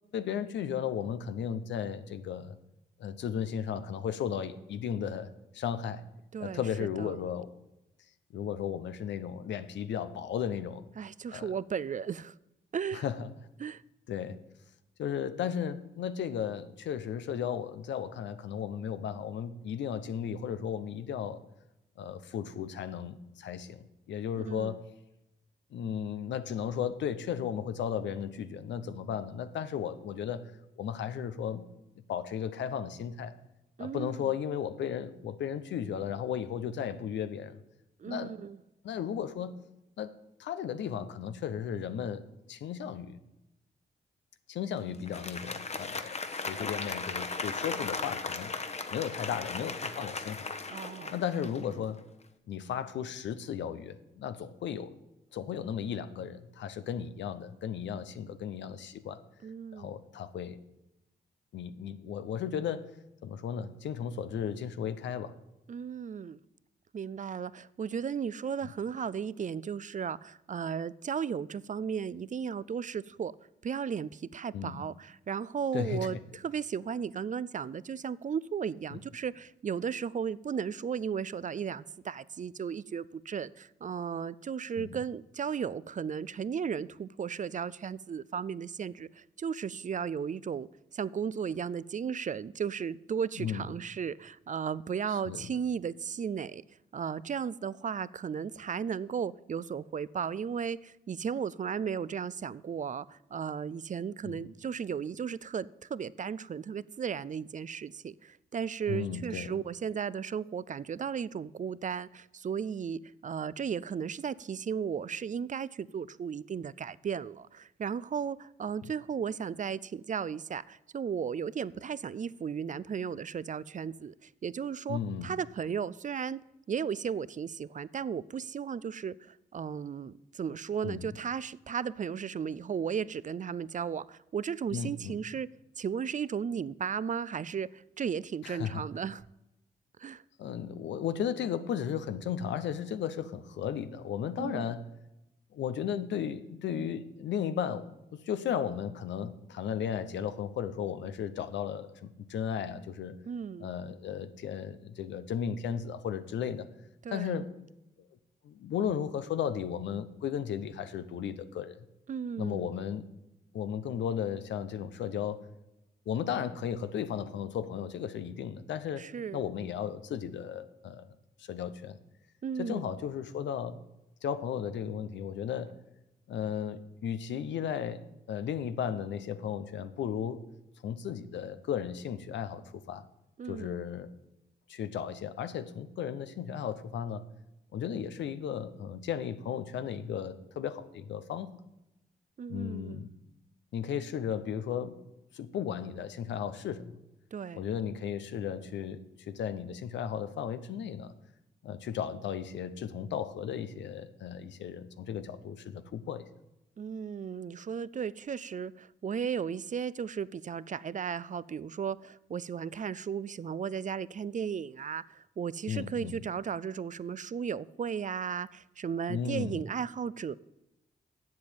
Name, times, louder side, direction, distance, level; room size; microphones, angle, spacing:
voice 1, 0.1-2.6 3.0-6.0 6.4-7.5 8.3-10.8 11.3-11.5 12.9-13.3 14.1-14.4 15.0-21.4 22.0-24.9 25.7-30.5 30.8-31.7 32.1-33.3 33.8-37.6 38.0-38.3 38.8-39.6 40.0-43.2 44.5-48.5 48.9-50.5 51.1-52.0 52.5-55.0 55.3-59.2 59.7-60.6 61.5-62.9 63.2-65.4 68.6-68.7 74.5-74.9 75.7-76.2 78.9-79.0 84.8-84.9 93.4-93.6 95.1-95.5 104.2-104.4 108.9-109.5 124.9-125.3 130.8-131.0 134.7-135.2 138.4-138.8 140.4-144.9 145.5-153.2 153.6-156.7 157.1-157.5 158.4-161.8 162.4-163.1 163.5-165.4 166.1-169.1 169.3-171.1 171.4-172.0 172.6-173.8 174.2-175.7 176.3-178.0 178.3-180.4 180.8-183.1 183.5-184.1 184.7-187.3 187.7-191.5 192.5-193.1 193.7-195.0 195.3-197.0 197.5-201.1 201.6-206.2 215.7-216.2 219.1-219.6, left 8 dB, 85° left, 0.7 m, -35 dB
voice 2, 6.3-7.2 11.0-12.3 12.7-13.0 13.6-13.8 24.4-24.8 33.8-34.2 38.0-38.6 50.7-51.1 59.4-60.0 65.7-66.4 66.9-73.3 73.6-96.6 96.9-126.4 126.7-135.5 135.8-139.2 140.0-140.2 144.4-144.7 153.2-153.7 157.0-157.3 162.1-162.7 169.0-169.5 172.4-172.9 183.4-183.8 192.4-193.1 197.3-197.6 206.8-220.3, right 7 dB, 45° right, 0.4 m, -35 dB
Applause, 44.9-51.9, left 4 dB, 35° left, 1.1 m, -37 dB
7.8 x 7.5 x 8.6 m
supercardioid pair, 50°, 18 cm